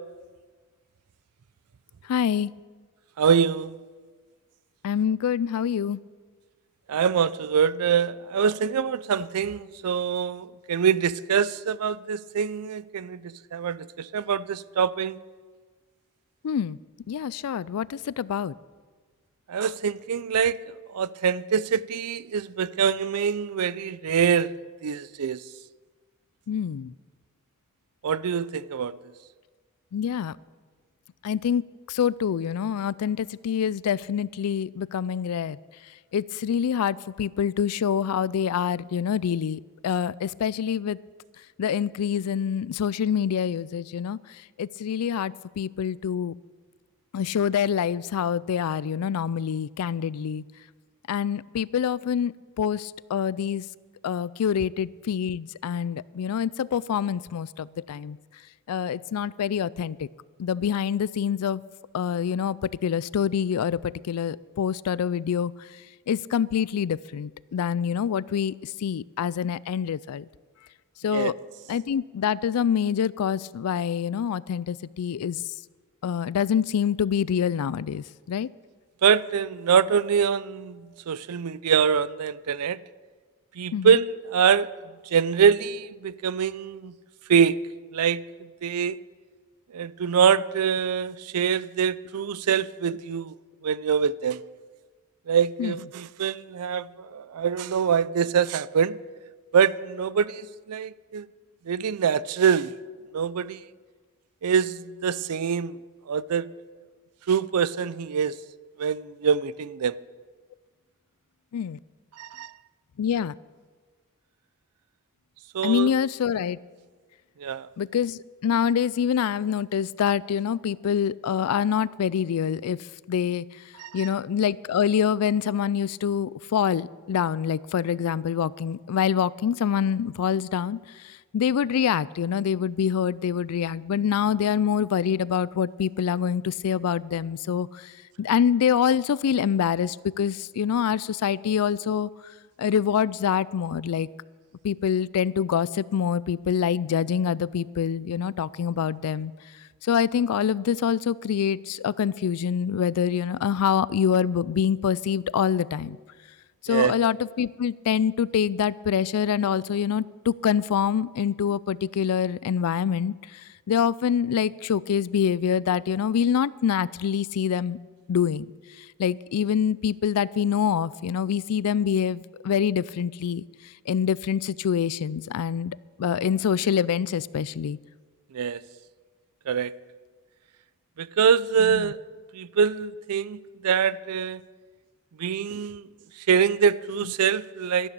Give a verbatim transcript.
Hi, How are you? I'm good. How are you? I'm also good. Uh, I was thinking about something, so can we discuss about this thing? Can we dis- have a discussion about this topic? Hmm, yeah, sure. What is it about? I was thinking like authenticity is becoming very rare these days. Hmm, What do you think about this? yeah, I think so too. You know, authenticity is definitely becoming rare. It's really hard for people to show how they are, you know, really, uh, especially with the increase in social media usage. You know, it's really hard for people to uh, show their lives how they are, you know, normally, candidly. And people often post uh, these uh, curated feeds, and, you know, it's a performance most of the times. Uh, it's not very authentic. The behind the scenes of, uh, you know, a particular story or a particular post or a video is completely different than, you know, what we see as an end result. So I Yes. think that is a major cause why, you know, authenticity is uh, doesn't seem to be real nowadays, right? But uh, not only on social media or on the internet, Hmm. people are generally becoming fake. Like they uh, do not uh, share their true self with you when you're with them. Like if Hmm. people have, I don't know why this has happened, but nobody's like really natural. Nobody is the same or the true person he is when you're meeting them. Hmm. Yeah. I mean, So you're so right. yeah, Because nowadays, even I have noticed that, you know, people uh, are not very real if they, you know, like earlier when someone used to fall down, like for example, walking, while walking, someone falls down, they would react, you know, they would be hurt, they would react. But now they are more worried about what people are going to say about them. So, and they also feel embarrassed because, you know, our society also uh, rewards that more. Like, people tend to gossip more, people like judging other people, you know, talking about them. So I think all of this also creates a confusion whether, you know, uh, how you are b- being perceived all the time. So a yes, lot of people tend to take that pressure, and also, you know, to conform into a particular environment, they often like showcase behavior that, you know, we'll not naturally see them doing. Like even people that we know of, you know, we see them behave very differently in different situations, and uh, in social events especially. yes, correct. Because uh, people think that uh, being sharing their true self, like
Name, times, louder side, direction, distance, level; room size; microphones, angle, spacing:
voice 1, 2.1-2.5 4.8-6.0 16.4-16.8 17.1-18.5 26.5-26.9 29.9-30.3 31.2-35.6 36.1-41.0 41.6-44.2 44.6-46.4 47.1-50.4 51.1-53.6 54.0-58.2 58.7-60.1 60.4-61.6 61.9-65.5 66.1-70.2 71.0-71.3 71.7-75.4 76.0-78.5 83.7-84.0 95.6-95.7 111.5-111.8 113.0-113.3 115.6-116.6 117.8-122.8 123.1-123.5 123.9-130.8 131.3-137.9 138.2-142.1 142.6-144.1 144.6-149.3 149.8-156.0 156.6-163.1 163.7-167.8 168.1-168.5 169.0-173.4 173.9-177.8 181.6-181.9, left 8 dB, 80° left, 0.4 m, -25 dB
voice 2, 3.2-3.8 6.9-15.2 19.5-20.6 20.9-24.5 24.8-25.4 28.0-29.0 71.1-71.3 79.0-82.8 83.6-84.7 85.1-86.9 87.3-87.6 87.9-88.2 88.6-89.0 89.7-93.3 93.6-94.4 95.3-99.0 99.5-101.3 101.7-102.7 103.1-103.6 104.4-105.8 106.1-106.5 107.3-108.3 108.8-109.9 112.2-112.5 115.5-115.9 117.4-117.7 123.8-124.1 156.7-156.9 178.3-178.6 179.5-179.7 181.0-182.0 182.3-184.4 185.2-185.9 186.2-187.9, right 7 dB, 90° right, 0.5 m, -24 dB
13.0 x 11.0 x 6.8 m
head